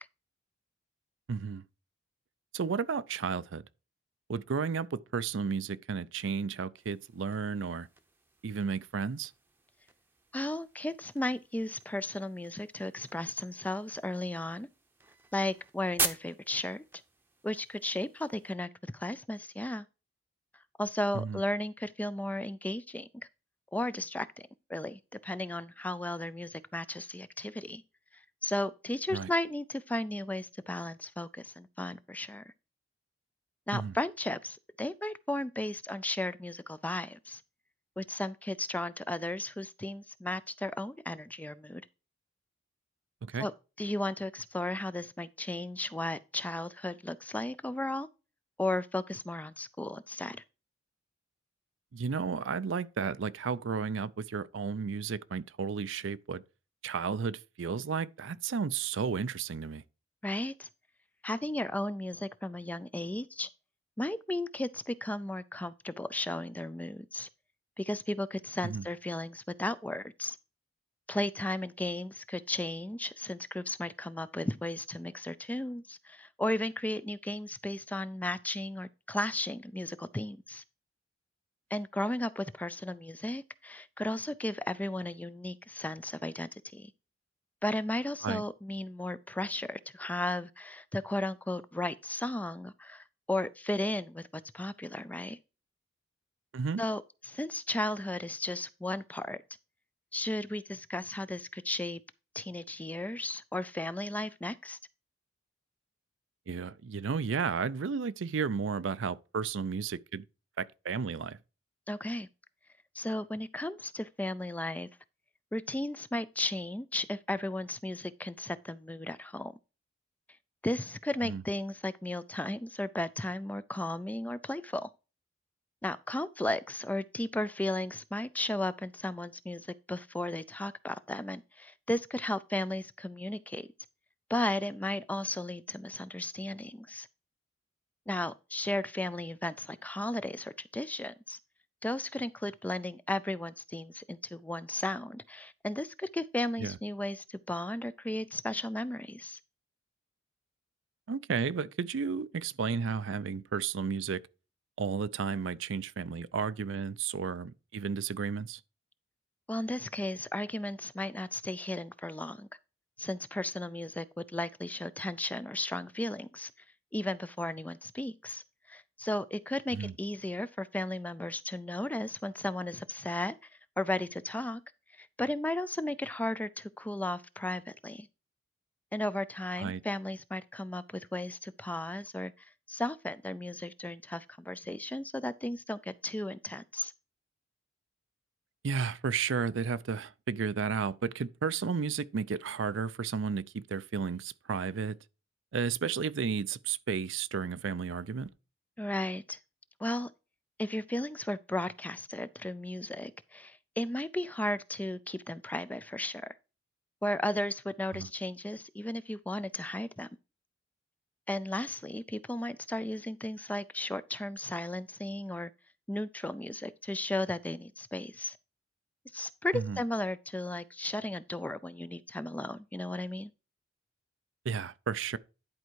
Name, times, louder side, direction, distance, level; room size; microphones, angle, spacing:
voice 1, 1.3-1.6 2.5-3.7 4.3-7.9 8.4-9.3 21.1-21.4 29.1-29.3 33.7-33.9 43.2-43.5 51.9-56.4 56.8-59.8 68.6-68.8 88.2-88.4 96.5-96.8 106.5-110.2 110.6-111.4 121.2-121.4 146.6-146.7 151.1-154.2 154.8-158.6 169.7-169.9 179.6-179.8 188.6-195.0 195.5-198.3 207.9-208.1 219.5-219.8 224.4-225.2, right 6 dB, 80° right, 0.5 m, -33 dB
sound 1, 6.8-18.5, right 4 dB, 10° right, 0.8 m, -42 dB
voice 2, 10.3-14.7 15.3-16.8 17.4-19.9 20.8-23.1 23.7-24.3 24.7-27.8 28.1-32.4 33.7-37.4 38.0-41.8 43.4-43.5 43.8-48.1 48.6-50.4 60.2-60.7 61.2-63.5 64.0-67.3 67.8-70.4 71.1-80.6 81.7-86.9 87.6-95.4 96.8-99.4 100.1-102.0 102.3-104.8 111.9-112.3 112.9-114.9 115.5-119.5 120.6-124.9 125.8-133.7 134.3-137.1 138.1-141.4 141.8-149.4 159.5-162.5 163.0-166.5 166.9-168.4 168.7-173.4 173.8-174.6 174.9-178.1 178.9-186.9 198.8-199.4 199.8-200.1 200.6-206.3 207.0-210.1 211.3-215.5 215.9-218.4 219.1-223.3, left 1 dB, 10° left, 0.3 m, -35 dB
10.5 x 4.5 x 4.6 m
head